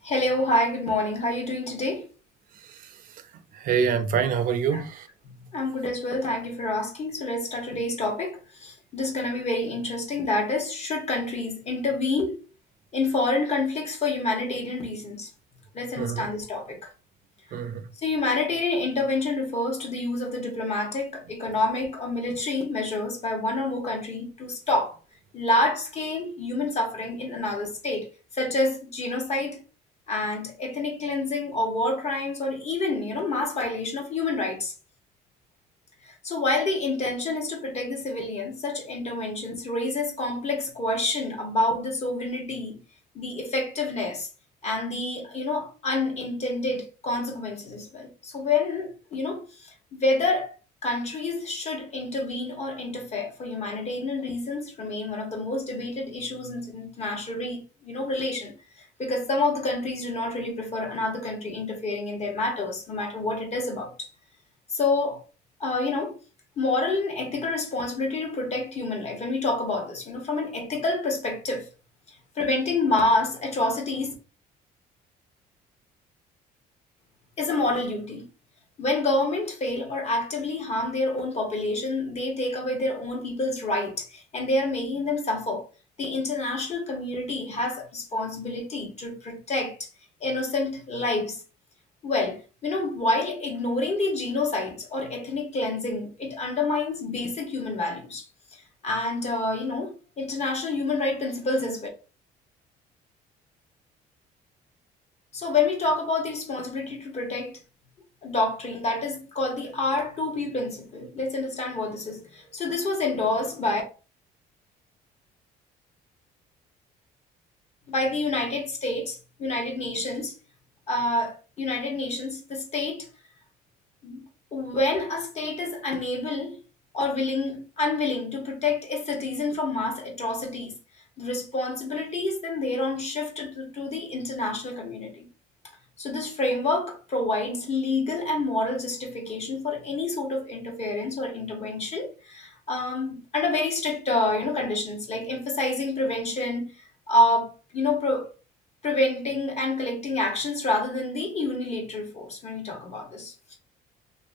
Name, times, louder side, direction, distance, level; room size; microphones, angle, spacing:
voice 1, 0.0-2.1 4.7-4.8 5.5-12.4 12.9-15.3 15.7-16.9 18.0-25.0 25.3-28.1 28.3-29.6 30.1-34.7 36.0-42.8 43.1-44.3 44.6-50.5 50.8-58.5 59.0-64.1 64.7-65.2 65.6-66.2 66.6-71.7 72.4-74.1 77.4-78.2 78.8-85.6 86.0-89.9 90.2-91.4 92.0-98.3 98.8-101.9 105.3-107.6 108.2-113.8 117.9-120.3 120.9-123.1 124.0-124.2 124.5-126.6 126.9-130.7 131.2-135.3 136.0-146.6 147.1-148.3 148.8-153.6, left 2 dB, 40° left, 0.8 m, -28 dB
voice 2, 2.5-3.2 3.5-5.1 16.0-16.3 17.5-17.9, right 7 dB, 55° right, 0.4 m, -27 dB
2.6 x 2.0 x 2.4 m
cardioid pair, 110°, 17 cm